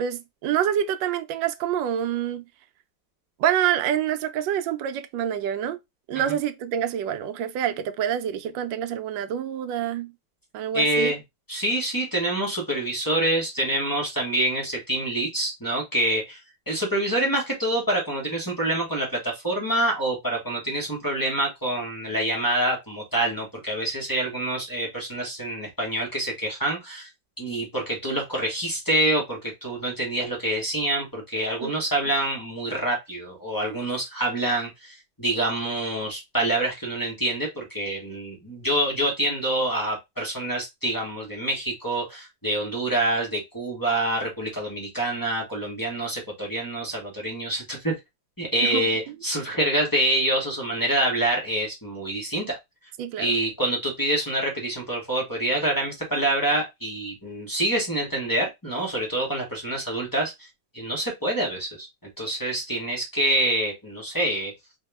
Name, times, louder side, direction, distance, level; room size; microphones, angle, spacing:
voice 1, 0.0-2.4 3.4-5.8 6.1-10.1 10.5-11.2 31.6-31.7 48.6-48.9 53.0-53.4, right 10 dB, 80° right, 1.3 m, -27 dB
voice 2, 10.7-11.2 11.5-16.4 16.7-27.1 27.4-47.9 48.4-52.6 53.2-60.3 60.7-61.9 62.2-64.5, right 1 dB, 15° left, 1.1 m, -26 dB
3.6 x 2.8 x 3.4 m
omnidirectional pair, 2.1 m